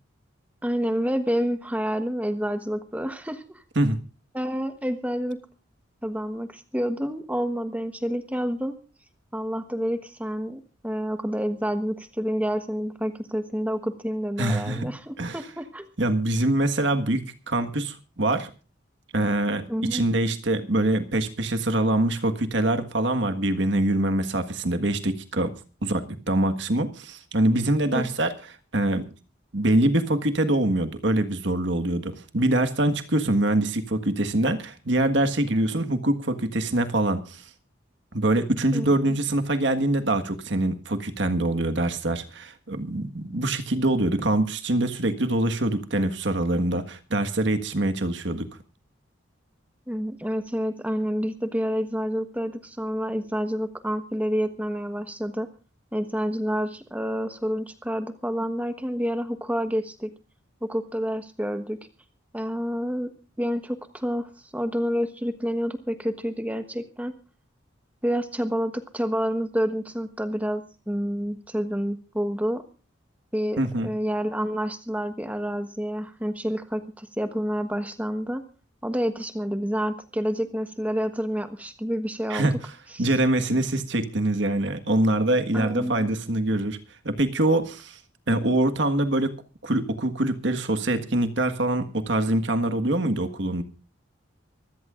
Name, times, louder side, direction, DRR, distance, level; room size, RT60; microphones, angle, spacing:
voice 1, 0.6-3.6 4.3-5.4 6.0-8.8 9.3-15.9 19.7-20.0 27.9-28.1 38.7-39.2 49.9-55.5 55.9-60.1 60.6-61.8 62.3-63.1 63.4-64.3 64.5-67.1 68.0-72.6 73.3-78.4 78.8-82.5 82.9-83.1 85.5-86.1, equal, 5° right, 9 dB, 1.2 m, -28 dB
voice 2, 14.4-14.9 15.2-15.4 16.0-18.5 19.1-19.6 19.9-25.5 25.8-28.3 28.7-29.0 29.5-37.4 38.1-48.5 73.6-73.9 82.3-82.5 83.0-86.8 87.0-88.0 88.3-89.3 89.6-93.6, right 1 dB, 65° right, 8 dB, 1.6 m, -24 dB
25.0 x 15.5 x 2.5 m, 0.34 s
head